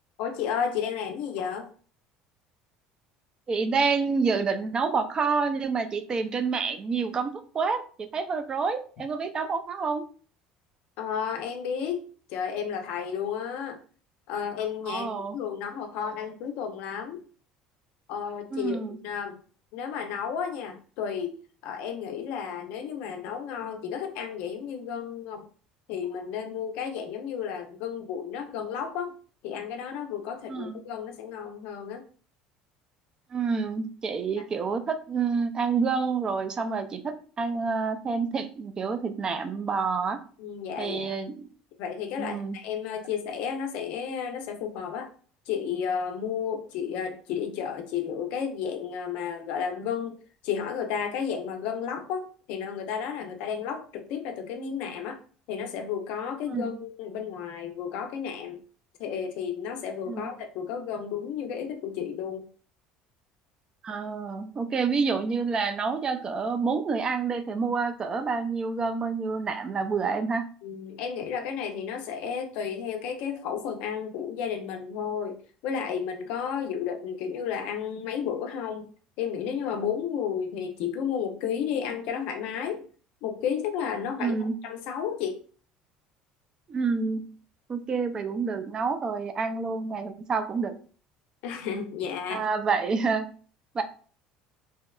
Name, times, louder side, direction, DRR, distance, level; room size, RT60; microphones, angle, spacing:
voice 1, 0.2-1.7 11.0-12.0 12.3-13.8 14.3-17.2 18.1-19.4 19.7-21.4 21.6-25.4 25.9-29.1 29.4-32.0 40.4-41.2 41.8-45.1 45.5-50.2 50.4-55.2 55.5-58.6 59.0-62.4 70.6-75.4 75.6-78.9 79.2-82.9 83.2-85.4 91.4-92.5, left 7 dB, 70° left, 6 dB, 0.4 m, -32 dB
voice 2, 3.5-7.8 8.1-10.0 14.9-15.4 18.5-19.0 30.5-30.8 33.3-40.2 40.8-41.5 42.2-42.6 56.5-56.7 60.1-60.3 63.8-70.4 84.2-84.5 86.7-87.2 87.7-90.7 92.3-93.2 93.7-93.8, right 5 dB, 35° right, 8 dB, 0.3 m, -28 dB
2.7 x 2.1 x 2.3 m, 0.42 s
supercardioid pair, 95°, 2 cm